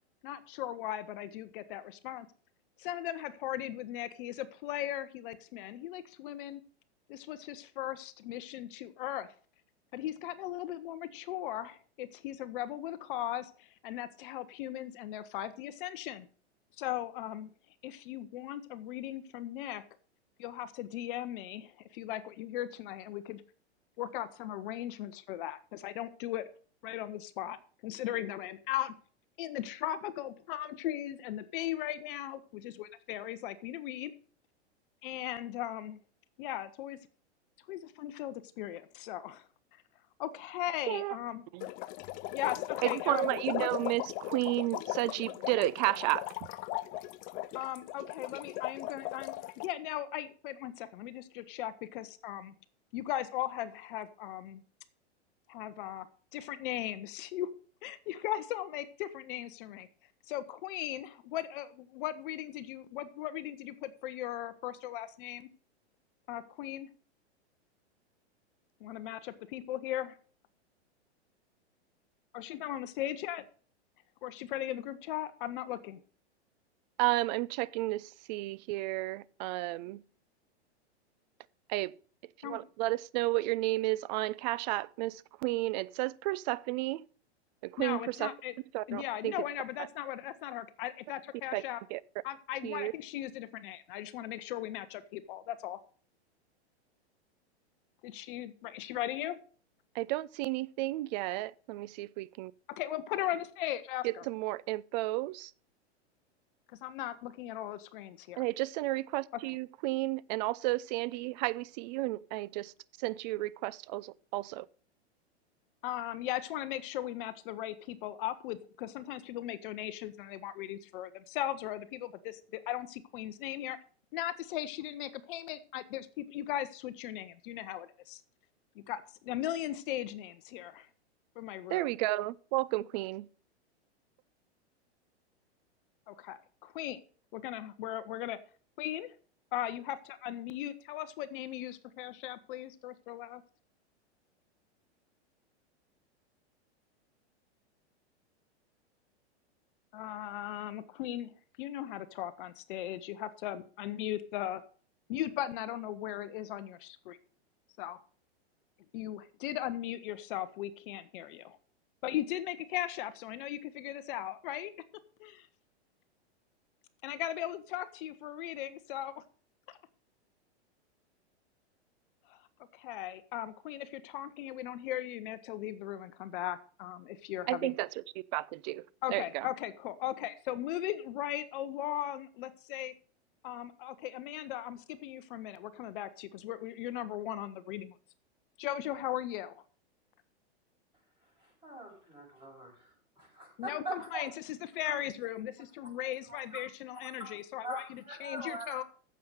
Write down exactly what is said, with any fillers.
Not sure why, but I do get that response. Some of them have partied with Nick. He is a player. He likes men. He likes women. This was his first mission to Earth. But he's gotten a little bit more mature. It's he's a rebel with a cause, and that's to help humans and their five D ascension. So um, if you want a reading from Nick, you'll have to D M me if you like what you hear tonight, and we could work out some arrangements for that, because I don't do it right on the spot, considering that I'm out in the tropical palm trees and the bay right now, which is where the fairies like me to read. And um, yeah, it's always it's always a fun-filled experience. So, okay. Um, yes. Okay. I just want to let you know, Miss Queen said she did a Cash App. Um. Okay. Let me. I am going. I'm. Yeah. Now, I wait one second. Let me just check because um, you guys all have have um, have uh, different names. You. You guys all make different names for me. So, Queen, what uh, what reading did you what what reading did you put for your first or last name, uh, Queen? Want to match up the people here? Oh, she's not on the stage yet, or is she putting in the group chat? I'm not looking. Um, I'm checking to see here. Um, I if you want to let us know what your name is on Cash App, Miss Queen. It says Persephone. The Queen no, Persephone. Not, it, yeah, I no, I know, but that's not what. That's not her. I, if that's her Cash App, I, I, I think she used a different name. I just want to make sure we match up people. That's all. Did she? Is she writing you? I don't see anything yet. Let me see if we can. Okay, well, put her on the stage. Ask get her. Some more infos. Because I'm not looking at all the screens here. And I just sent a request okay. to you, Queen, and also Sandy. Hi, we see you, and I just sent you a request also. Um, yeah, I just want to make sure we match the right people up with, because sometimes people make donations and they want readings for themselves or other people, but this, I don't see Queen's name here. Not to say she didn't make a payment. I, there's people, you guys switch your names. You know how it is. You've got a million stage names here for my room. There we go. Welcome, Queen. Okay, Queen. We're gonna, we're, we're gonna, Queen, uh, you have to unmute. Tell us what name you use for Cash App, please, first or last. Um, Queen, you know how to talk on stage. You have to unmute the mute button. I don't know where it is on your screen. So if you did unmute yourself, we can't hear you. But you did make a Cash App, so I know you can figure this out, right? And I got to be able to talk to you for a reading, so. Okay. Um, Queen, if you're talking and we don't hear you, you may have to leave the room and come back um, if you're having... I think that's what she's about to do. Okay. There you go. Okay, cool. Okay, so moving right along, let's say, um, okay, Amanda, I'm skipping you for a minute. We're coming back to you because we're, we're, you're number one on the reading list. Jojo, how are you? Oh, good Lord. No complaints. This is the fairies room. This is to raise vibrational energy. So I want you to change your tone.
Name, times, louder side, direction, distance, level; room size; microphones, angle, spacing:
voice 1, 0.2-2.3 2.8-6.6 7.1-9.3 9.9-16.3 16.8-17.5 17.8-19.8 20.4-23.4 24.0-26.5 26.8-27.6 27.8-28.9 29.4-34.1 35.0-36.0 36.4-37.0 37.7-39.5 40.2-41.4 42.3-43.7 47.5-49.4 49.6-52.5 52.9-54.6 55.5-56.1 56.3-57.5 57.8-59.9 60.3-65.5 66.3-66.9 68.8-70.2 72.3-73.5 74.2-76.0 82.4-82.6 87.8-88.5 88.9-91.8 92.2-95.8 98.0-99.4 102.7-104.3 106.8-108.4 115.8-123.8 124.1-128.2 128.7-130.9 131.4-131.9 136.1-137.0 137.3-138.4 138.8-139.2 139.5-143.4 149.9-151.3 151.6-154.6 155.1-157.2 157.8-158.0 158.9-161.6 162.0-164.7 165.2-165.5 167.0-169.2 172.3-172.4 172.7-177.8 179.0-182.9 183.4-187.9 188.6-189.6 193.6-198.8, left 13 dB, 50° left, 1.0 m, -38 dB
sound 1, 41.6-49.7, left 17 dB, 25° left, 0.4 m, -38 dB
voice 2, 42.8-46.3 77.0-80.0 81.7-81.9 82.4-87.1 87.6-88.3 88.7-89.3 91.5-91.6 91.9-92.0 92.6-92.9 99.9-102.5 104.0-105.5 108.4-112.7 113.0-114.7 131.7-133.3 177.5-177.9 178.3-178.8 179.1-179.5, right 19 dB, 40° right, 0.5 m, -32 dB
voice 3, 191.6-194.2 194.9-195.0 196.3-196.6 197.2-197.3 197.6-198.9, right 1 dB, 15° right, 7.4 m, -42 dB
9.4 x 7.5 x 6.5 m
hypercardioid pair, 120°, 33 cm